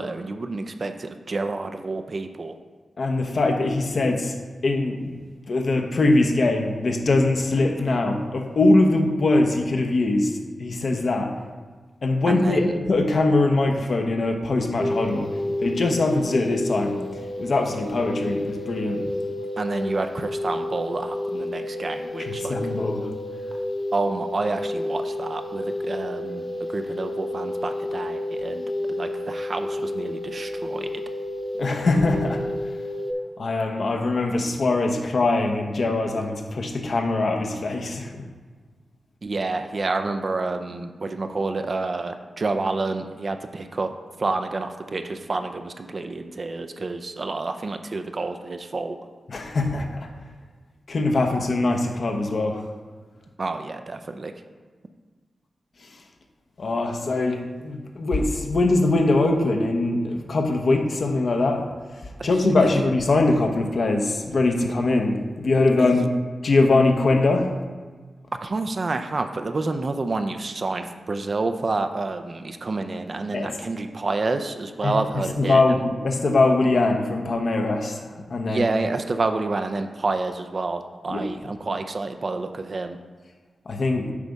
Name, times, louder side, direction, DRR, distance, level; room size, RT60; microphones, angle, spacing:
voice 1, 0.0-2.5 12.3-12.7 19.6-22.6 23.9-26.4 26.7-30.9 39.2-43.9 44.2-49.0 53.4-54.3 62.2-62.7 68.4-75.6 78.5-83.0, right 3 dB, 55° right, 7 dB, 0.5 m, -29 dB
voice 2, 3.0-4.3 4.6-5.2 5.5-10.3 10.6-11.3 12.0-15.3 15.6-17.0 17.4-19.0 22.2-23.1 31.6-32.4 33.4-38.2 49.3-50.1 50.9-52.6 56.6-61.7 62.2-66.1 66.4-67.5 73.3-73.6 74.8-78.7 81.1-81.3 83.7-84.1, left 2 dB, 65° left, 4 dB, 0.9 m, -22 dB
sound 1, 14.8-33.1, left 1 dB, 25° left, 0.7 m, -31 dB
8.3 x 3.5 x 5.2 m, 1.4 s
cardioid pair, 50°, 0 cm